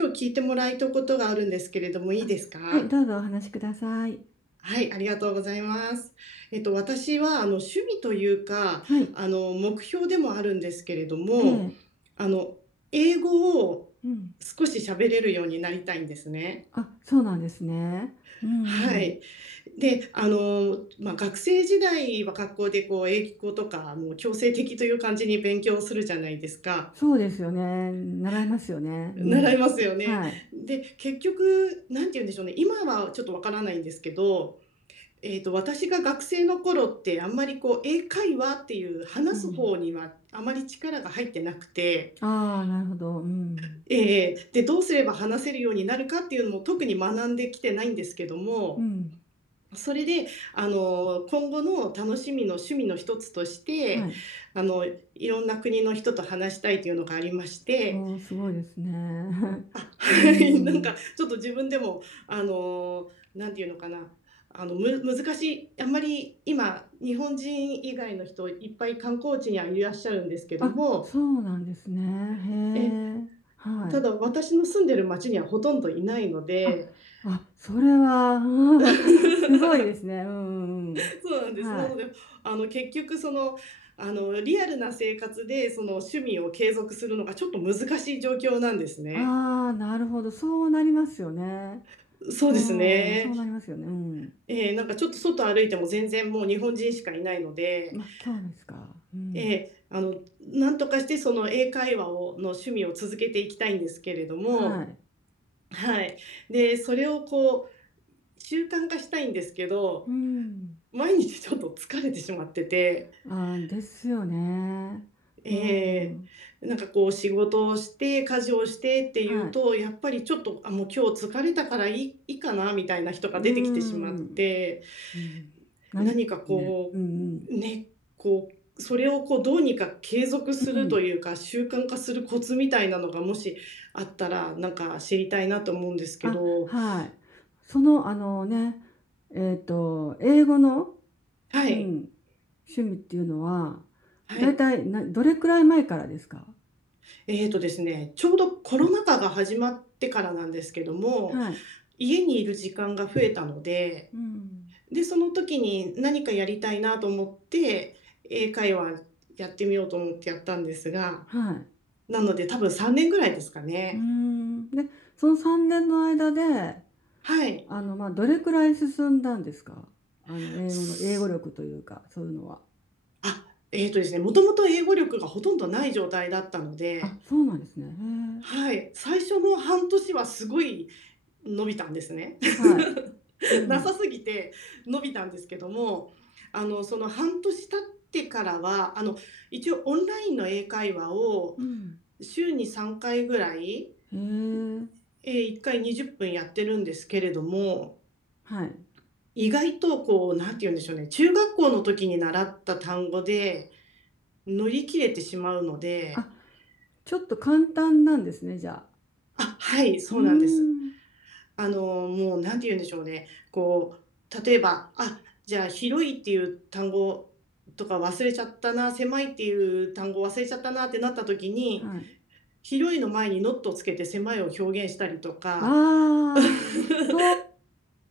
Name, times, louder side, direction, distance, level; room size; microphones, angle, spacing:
voice 1, 0.0-2.9 4.6-11.6 12.2-12.5 12.9-13.8 14.6-16.6 18.3-18.4 18.6-26.8 28.3-28.5 29.2-34.5 34.9-42.0 43.9-48.8 49.7-54.9 55.2-58.0 59.7-63.0 63.3-64.0 64.5-71.0 72.7-72.9 73.9-76.8 78.8-79.8 80.9-89.3 92.2-93.3 94.5-98.3 99.3-99.6 99.9-104.8 105.7-107.6 108.4-110.0 110.9-113.0 113.5-113.7 115.4-125.4 126.0-126.9 127.5-127.8 128.2-128.4 128.8-136.7 141.5-141.8 144.3-144.5 147.1-149.7 150.0-154.0 154.9-157.3 157.5-157.8 158.3-159.0 159.4-161.2 162.1-164.0 167.2-167.6 170.3-171.2 173.2-173.3 173.7-177.1 178.4-181.1 181.4-182.9 183.4-186.0 186.4-187.8 188.1-191.5 192.2-193.8 195.2-197.9 199.4-203.6 204.5-206.2 209.4-210.5 211.3-213.9 214.3-215.1 215.5-217.2 217.8-221.8 222.6-225.7 226.3-227.3, right 2 dB, 30° right, 1.1 m, -26 dB
voice 2, 2.7-4.2 8.9-9.1 11.4-11.7 14.0-14.3 16.7-18.1 18.4-19.1 27.0-29.5 30.1-30.3 39.3-39.6 42.2-43.8 48.8-49.1 53.9-54.1 57.9-59.6 60.1-60.8 70.6-70.7 71.1-73.3 73.6-74.0 76.7-76.8 77.2-81.1 81.6-81.9 89.1-91.8 92.5-94.3 97.9-98.9 99.1-99.5 104.6-104.9 110.1-110.8 113.3-115.0 115.5-116.2 119.3-119.5 123.3-124.4 125.1-125.5 125.9-126.1 126.5-127.4 130.7-131.0 136.2-136.4 136.7-137.4 137.7-138.8 139.3-140.9 141.7-142.0 142.7-143.8 144.3-146.4 151.3-151.6 154.1-154.7 161.3-161.6 163.9-166.7 167.7-169.8 170.3-172.6 177.0-178.5 182.6-182.8 183.5-183.8 191.6-192.0 194.1-194.9 198.5-198.7 206.1-206.2 207.1-208.8 210.1-210.9 221.8-222.0 225.6-226.6 227.1-227.3, equal, 15° left, 0.4 m, -25 dB
12.0 x 6.4 x 3.0 m
head